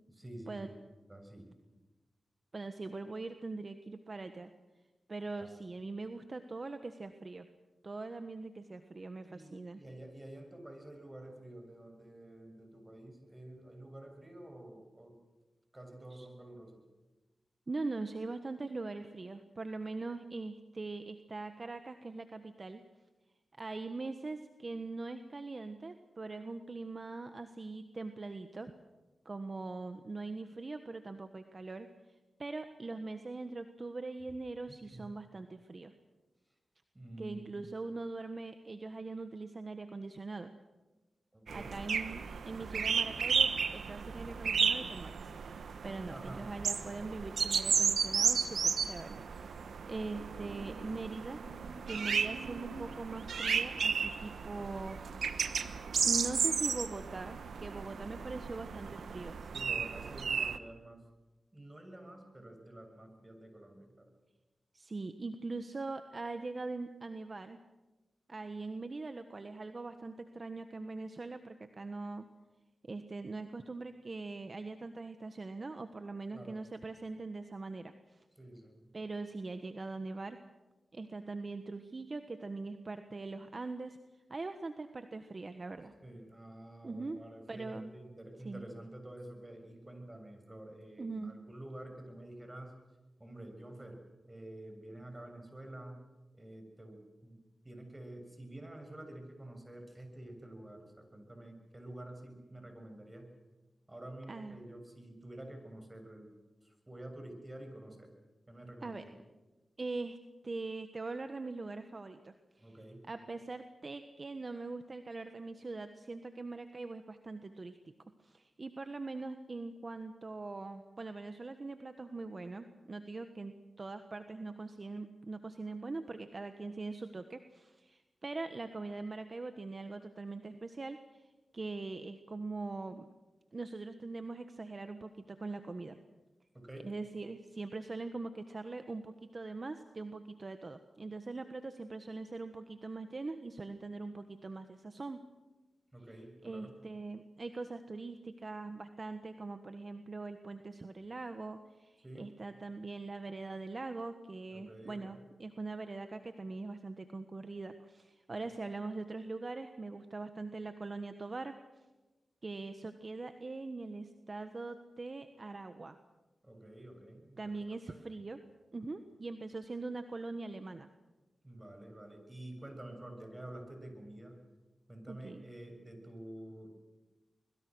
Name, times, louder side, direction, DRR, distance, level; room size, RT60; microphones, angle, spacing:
voice 1, 0.2-0.7 1.1-1.5 5.4-5.6 9.2-15.2 15.7-16.8 34.7-35.1 36.9-37.5 41.3-41.8 46.1-46.5 59.5-61.0 61.5-64.1 76.3-76.6 78.4-78.9 86.0-92.8 93.2-94.0 94.3-96.1 96.4-97.4 97.6-103.3 103.9-106.3 106.6-108.1 108.5-109.1 112.6-113.0 136.5-136.9 145.9-146.7 152.0-152.3 154.5-155.0 166.4-168.0 171.4-174.4 174.9-176.7, right 1 dB, 25° right, 5 dB, 7.1 m, -49 dB
voice 2, 2.5-4.5 5.1-7.5 7.8-9.8 16.1-16.3 17.7-22.8 23.6-28.7 29.2-31.9 32.4-35.9 37.2-40.5 41.5-49.5 49.9-51.4 51.9-55.0 56.0-59.4 64.7-67.6 68.3-72.3 72.8-78.2 78.9-80.4 80.9-84.0 84.3-85.9 86.8-87.2 87.5-87.9 88.4-88.7 91.0-91.4 104.3-104.6 108.8-109.1 109.8-110.2 110.4-112.8 113.0-117.8 118.2-131.3 131.5-133.1 133.5-136.0 136.8-145.2 146.4-161.5 162.4-166.0 167.4-168.4 168.7-170.9 175.1-175.4, right 3 dB, 50° right, 8 dB, 1.4 m, -42 dB
sound 1, 41.5-60.6, right 6 dB, 90° right, 1.1 m, -34 dB
24.5 x 22.0 x 6.4 m, 1.1 s
cardioid pair, 45°, 0 cm